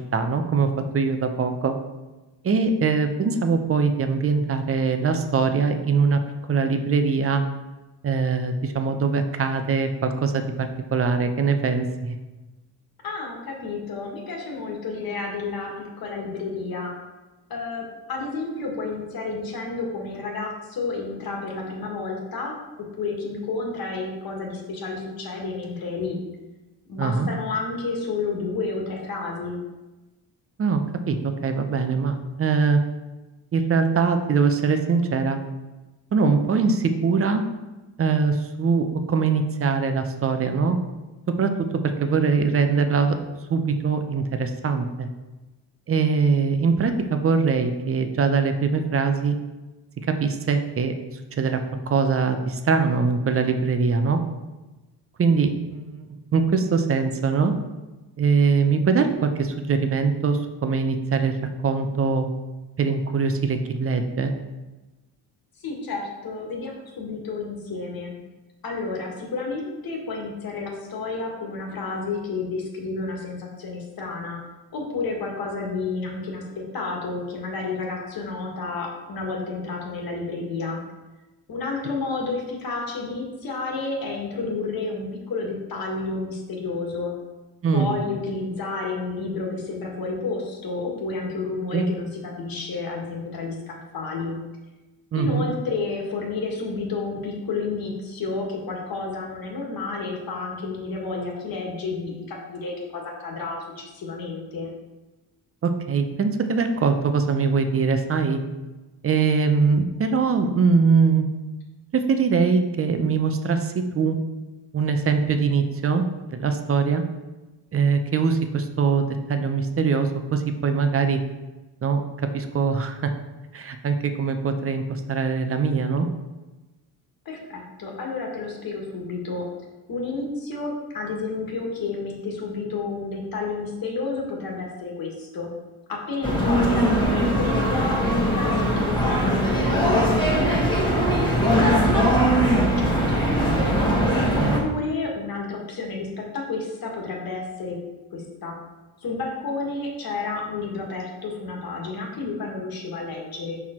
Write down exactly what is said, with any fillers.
no, come ho fatto io da poco, e, ehm, pensavo poi di ambientare la storia in una piccola libreria, ehm, diciamo dove accade qualcosa di particolare. Che ne pensi? Ah, ho capito. Mi piace molto l'idea della piccola libreria. Eh, ad esempio, puoi iniziare dicendo come il ragazzo entra per la prima volta, oppure chi incontra e cosa di speciale succede mentre è lì. Ah-ah. Bastano anche solo due o tre frasi. Ah, ho capito, okay, va bene, ma, ehm, in realtà ti devo essere sincera, sono un po' insicura, ehm, su come iniziare la storia, no, soprattutto perché vorrei renderla subito interessante. Ehm, in pratica vorrei che già dalle prime frasi si capisse che succederà qualcosa di strano in quella libreria, no? Quindi, mhmm, in questo senso, no, ehm, mi puoi dare qualche suggerimento su come iniziare il racconto per incuriosire chi legge? Sì, certo, vediamo subito insieme. Allora, sicuramente puoi iniziare la storia con una frase che descrive una sensazione strana, oppure qualcosa di anche inaspettato che magari il ragazzo nota una volta entrato nella libreria. Un altro modo efficace di iniziare è introdurre un piccolo dettaglio misterioso. Mh, Puoi utilizzare un libro che sembra fuori posto, oppure anche un rumore che sì, non si capisce, ad esempio tra gli scaffali. mh-mh. Inoltre, fornire subito un piccolo indizio che qualcosa non è normale fa anche venire voglia a chi legge di capire che cosa accadrà successivamente. Okay, penso di aver colto cosa mi vuoi dire, sai, ehm, però, mhmm, preferirei che mi mostrassi tu un esempio di inizio della storia, ehm, che usi questo dettaglio misterioso, così poi magari, no, capisco anche come potrei impostare la mia, no? Perfetto, allora te lo spiego subito. Un inizio, ad esempio, che mette subito un dettaglio misterioso potrebbe essere questo. Appena entrò nella libreria, Lina si trovò di fronte a un libro che sembrava soggetto. Oppure un'altra opzione rispetto a questa potrebbe essere questa. Sul balcone c'era un libro aperto su una pagina che Luca non riusciva a leggere.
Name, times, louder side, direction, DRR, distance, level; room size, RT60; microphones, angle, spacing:
voice 1, 0.1-0.7 0.9-1.7 2.4-6.2 6.5-7.4 8.0-12.1 27.0-27.3 30.6-30.8 31.1-31.2 31.4-32.8 33.5-35.4 36.1-37.4 38.0-40.8 41.4-41.5 41.8-43.2 43.5-45.1 45.9-49.4 50.1-50.9 51.4-51.6 51.9-54.2 55.2-57.5 58.2-61.3 61.6-62.3 62.8-64.3 87.6-88.0 91.7-91.9 95.1-95.4 105.6-108.4 109.0-111.3 111.9-114.2 114.7-116.0 116.3-117.0 117.7-121.2 121.8-122.0 122.3-123.1 123.5-126.1 144.4-144.6, right 5 dB, 35° right, 7 dB, 0.6 m, -22 dB
voice 2, 13.0-16.9 17.5-22.5 23.0-26.2 26.9-29.6 65.6-68.1 68.6-74.4 74.7-80.8 81.5-87.1 87.7-94.4 95.2-104.7 127.3-129.5 129.9-135.5 135.9-141.2 141.6-143.6 144.4-147.8 148.1-148.5 149.0-153.6, left 3 dB, 60° left, 0 dB, 1.6 m, -31 dB
sound 1, 136.2-144.6, equal, 10° left, 1.3 m, -21 dB
6.0 x 4.6 x 4.3 m, 1.1 s
cardioid pair, 120°, 40 cm